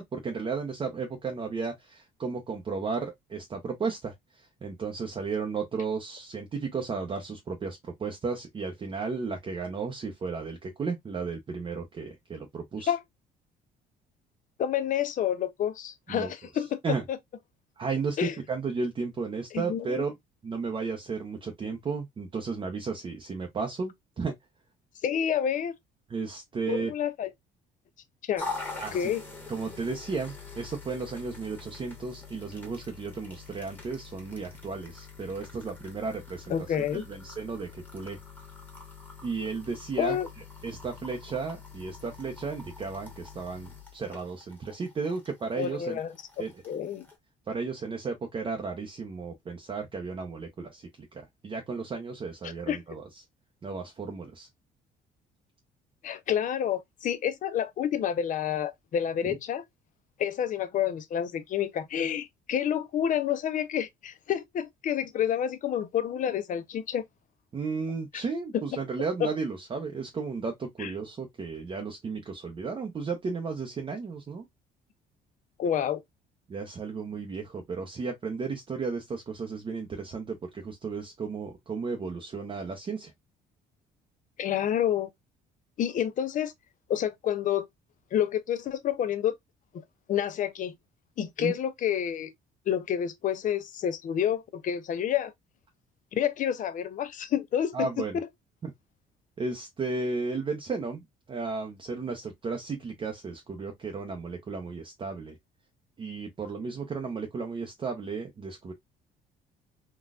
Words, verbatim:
porque en realidad en esa época no había cómo comprobar esta propuesta. Entonces salieron otros científicos a dar sus propias propuestas y al final la que ganó sí fue la del Kekulé, la del primero que, que lo propuso. Tomen eso, locos. locos. Ay, no estoy explicando yo el tiempo en esta, pero no me vaya a hacer mucho tiempo, entonces me avisa si, si me paso. Sí, a ver. Este... Okay. Como te decía, esto fue en los años mil ochocientos y los dibujos que yo te mostré antes son muy actuales, pero esta es la primera representación okay. del benceno de Kekulé. Y él decía oh. que esta flecha y esta flecha indicaban que estaban cerrados entre sí. Te digo que para oh, ellos, yes. en, okay. eh, para ellos en esa época era rarísimo pensar que había una molécula cíclica. Y ya con los años se desarrollaron nuevas, nuevas fórmulas. Claro, sí, esa, la última de la, de la derecha, esa sí me acuerdo de mis clases de química. ¡Qué locura! No sabía que, que se expresaba así como en fórmula de salchicha. Mm, sí, pues en realidad nadie lo sabe. Es como un dato curioso que ya los químicos olvidaron. Pues ya tiene más de cien años, ¿no? Wow. Ya es algo muy viejo, pero sí, aprender historia de estas cosas es bien interesante porque justo ves cómo, cómo evoluciona la ciencia. Claro. Y entonces, o sea, cuando lo que tú estás proponiendo nace aquí, ¿y qué es lo que, lo que después se, se estudió? Porque, o sea, yo ya, yo ya quiero saber más. Entonces... Ah, bueno. Este, el benceno, al ser una estructura cíclica, se descubrió que era una molécula muy estable. Y por lo mismo que era una molécula muy estable, descubrí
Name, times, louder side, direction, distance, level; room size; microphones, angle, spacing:
voice 1, 0.0-12.9 16.1-17.0 17.8-20.1 20.4-24.3 26.1-26.9 28.8-29.1 29.5-38.2 39.2-40.2 40.6-46.0 46.4-46.5 47.5-53.2 53.6-54.5 59.2-59.4 67.5-74.4 76.5-83.1 91.4-91.5 97.7-98.2 98.6-98.7 99.4-105.4 106.0-108.7, right 4 dB, 30° right, 0.7 m, -34 dB
voice 2, 14.6-17.0 18.2-18.3 19.5-20.0 25.0-25.7 26.7-27.3 28.3-28.5 28.9-29.2 36.5-37.0 40.0-40.3 45.6-47.0 52.7-53.0 56.0-59.6 60.2-67.0 68.1-68.2 68.5-68.6 69.2-69.3 70.8-70.9 75.6-76.0 84.4-85.1 85.8-86.5 86.9-87.7 88.1-89.3 89.7-89.8 90.1-90.7 91.2-92.3 92.7-95.3 96.1-97.9, left 9 dB, 50° left, 0.6 m, -29 dB
sound 1, 28.4-47.2, left 4 dB, 10° left, 1.3 m, -45 dB
3.9 x 2.4 x 2.4 m
cardioid pair, 110°, 17 cm